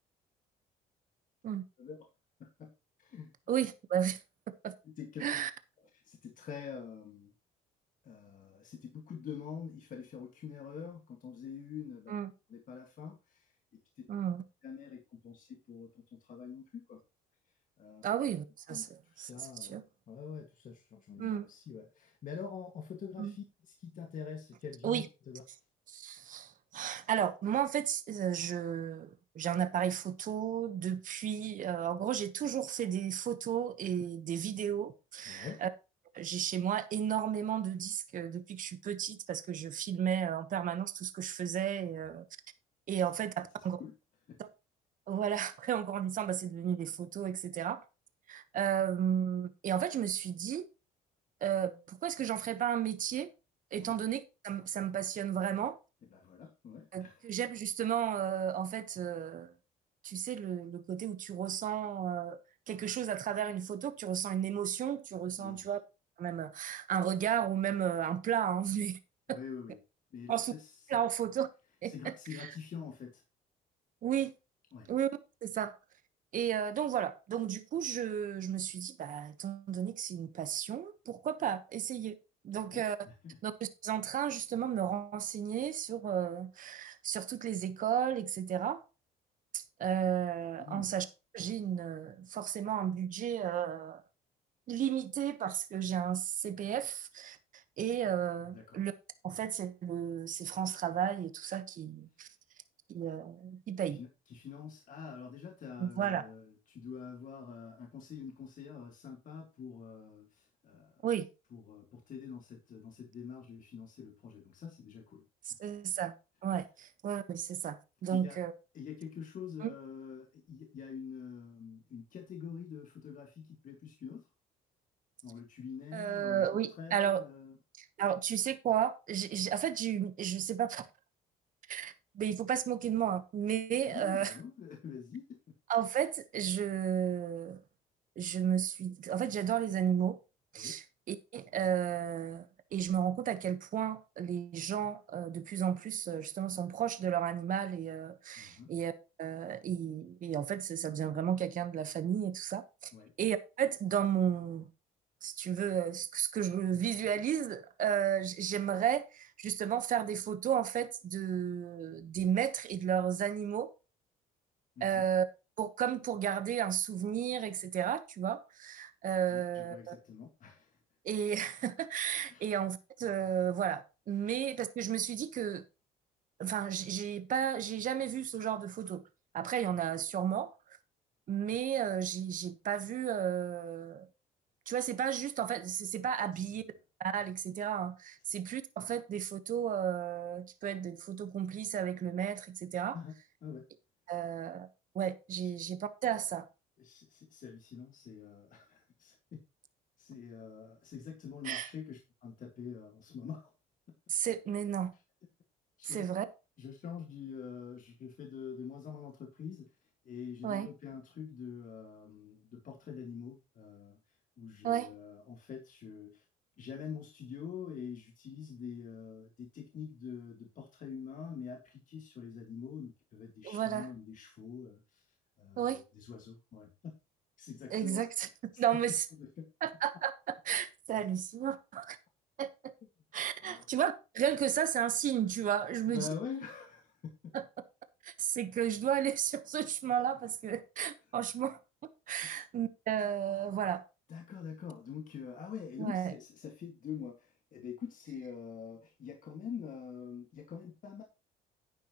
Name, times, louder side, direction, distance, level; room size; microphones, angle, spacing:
voice 1, 2.4-2.7 3.0-3.3 4.8-5.2 5.9-7.3 8.0-12.1 12.5-14.1 14.6-17.0 17.8-18.0 18.7-25.4 35.3-35.6 43.8-43.9 44.3-44.4 53.8-54.0 56.1-57.3 65.4-65.8 69.3-69.8 70.1-70.7 71.9-73.2 74.7-74.9 82.6-83.4 90.6-90.9 98.5-98.8 103.9-111.1 111.5-115.2 118.1-118.4 118.7-124.2 125.2-127.6 133.8-135.2 140.6-140.7 148.4-148.7 152.9-153.1 164.8-165.1 169.3-170.8 172.3-172.5 174.2-174.3 192.9-193.1 193.4-193.6 195.4-195.5 196.8-199.4 200.0-203.5 205.8-206.1 206.6-209.7 210.1-214.0 214.4-216.2 216.6-225.1 225.4-226.9 227.4-228.0 228.9-229.5 233.4-233.7 235.9-237.1 242.2-242.4 244.1-251.0, left 7 dB, 50° left, 1.9 m, -45 dB
voice 2, 3.5-4.2 4.6-4.7 5.2-5.5 12.1-12.3 14.1-14.4 18.0-18.9 19.2-19.8 21.2-21.5 23.2-23.3 24.8-25.1 25.9-29.1 29.3-35.7 36.1-42.2 42.9-43.8 44.4-44.5 45.1-47.8 48.3-50.7 51.4-53.3 53.7-55.8 56.9-59.5 60.0-62.4 62.7-65.8 66.2-69.0 70.3-70.5 70.9-71.5 71.8-72.5 74.0-74.3 74.9-75.1 75.4-75.8 76.3-82.2 82.4-83.0 83.4-88.8 89.5-91.0 91.3-94.0 94.7-97.4 97.8-98.9 99.2-102.3 102.9-104.0 105.8-106.2 111.0-111.3 115.5-116.1 116.4-118.5 119.6-119.7 125.9-127.2 127.8-130.9 131.7-134.3 135.7-137.6 138.2-140.2 140.5-142.5 142.7-148.9 149.2-152.9 153.2-154.7 155.2-163.7 164.8-165.2 165.6-169.9 171.0-175.6 176.4-179.0 179.3-180.5 181.3-184.1 184.7-186.6 187.0-193.0 194.1-194.7 194.9-196.5 201.4-201.7 204.1-204.9 205.8-206.3 210.4-210.7 214.6-214.9 223.4-223.9 225.6-225.8 227.7-228.3 228.6-229.0 229.6-232.0 232.4-232.5 233.1-236.1 237.3-237.4 238.0-241.6 242.1-243.8 245.8-246.1, right 9 dB, 50° right, 1.1 m, -33 dB
10.5 x 9.3 x 3.0 m
cardioid pair, 110°, 17 cm